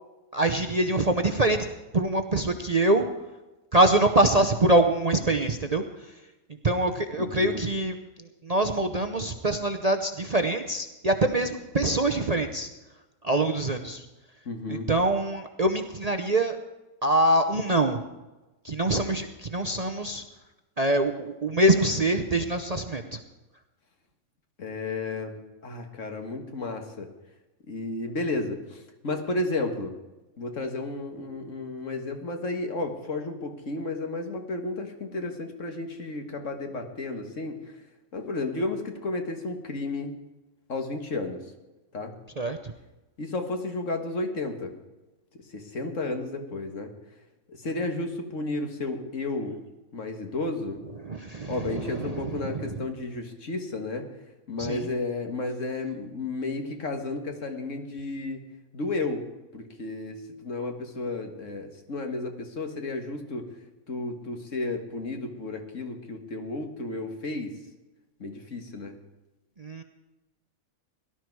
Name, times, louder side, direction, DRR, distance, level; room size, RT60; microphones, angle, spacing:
voice 1, 0.3-3.0 3.7-6.1 6.6-12.7 13.2-14.1 14.7-16.6 17.0-18.0 18.6-20.2 20.8-23.2 42.4-42.7 51.0-52.8 54.6-54.9 69.6-69.8, right 1 dB, 35° right, 5 dB, 0.7 m, -24 dB
voice 2, 7.2-7.6 14.5-14.9 24.6-25.4 25.6-27.1 27.7-29.9 30.4-37.8 38.1-40.1 40.7-41.5 41.9-42.1 43.2-44.7 45.3-46.9 47.5-49.5 49.9-50.8 51.5-54.1 54.5-58.4 58.7-59.3 59.5-63.5 63.9-67.5 68.2-68.9, left 2 dB, 65° left, 5 dB, 2.0 m, -32 dB
18.0 x 11.5 x 4.7 m, 1.1 s
omnidirectional pair, 1.5 m